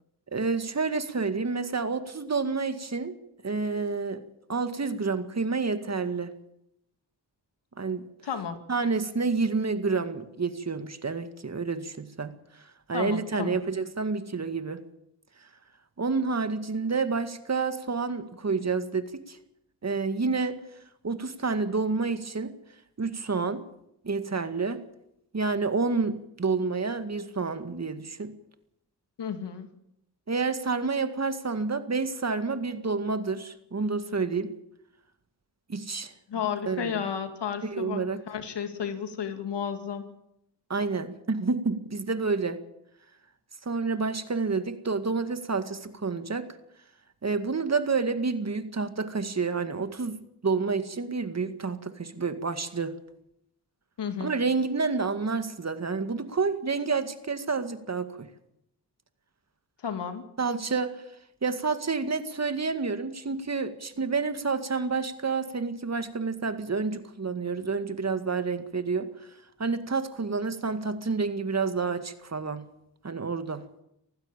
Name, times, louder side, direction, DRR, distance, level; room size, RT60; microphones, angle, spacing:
voice 1, 0.3-3.2 3.4-4.2 4.5-6.3 7.8-8.0 8.7-12.3 12.9-14.8 16.0-19.4 19.8-20.6 21.0-22.5 23.0-23.6 24.0-24.8 25.3-28.3 30.3-34.5 35.7-36.1 36.7-36.9 37.6-38.2 40.7-42.6 43.7-46.5 47.2-52.9 54.2-58.3 60.4-61.0 61.4-69.1 69.6-72.6 73.0-73.6, right 4 dB, 40° right, 10 dB, 2.1 m, -29 dB
voice 2, 8.2-8.6 12.9-13.6 29.2-29.7 36.3-40.1 54.0-54.3 59.8-60.2, left 7 dB, 90° left, 8 dB, 2.4 m, -32 dB
18.5 x 15.5 x 9.0 m, 0.78 s
cardioid pair, 70°, 40 cm